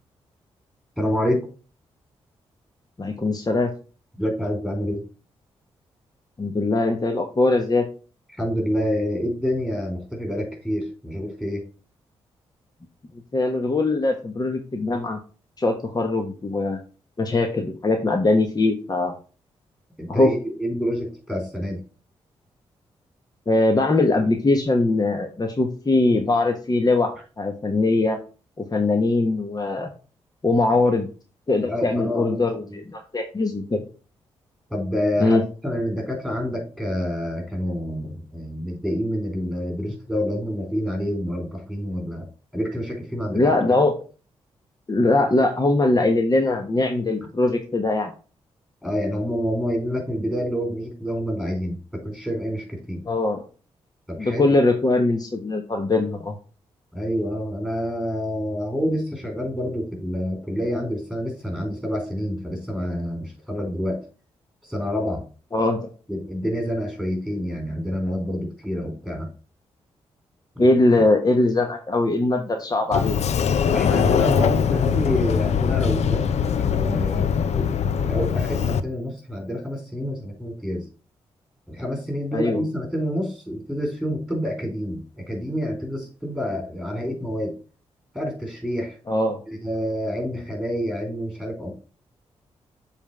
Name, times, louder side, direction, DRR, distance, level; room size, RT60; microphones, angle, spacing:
voice 1, 1.0-1.5 4.2-5.0 8.4-11.6 20.0-21.8 31.6-32.8 34.7-42.3 42.5-43.8 48.8-53.0 54.1-54.5 56.9-64.0 64.6-65.2 66.1-69.3 70.6-70.7 73.7-77.7 78.0-80.8 81.7-87.5 88.1-89.0 89.5-91.7, equal, 5° left, 2 dB, 3.8 m, -28 dB
voice 2, 3.0-3.7 6.4-7.9 13.3-15.2 15.6-16.8 17.2-19.1 20.1-20.3 23.5-28.2 28.7-29.9 30.4-31.1 31.5-33.8 35.2-35.4 43.3-43.9 44.9-48.1 53.1-53.4 54.2-56.3 65.5-65.8 70.6-73.2 82.3-82.6 89.1-89.4, left 2 dB, 35° left, 4 dB, 1.2 m, -21 dB
Sliding door, 72.9-78.8, left 7 dB, 65° left, 0.6 m, -22 dB
7.2 x 3.6 x 5.5 m, 0.36 s
supercardioid pair, 45°, 12 cm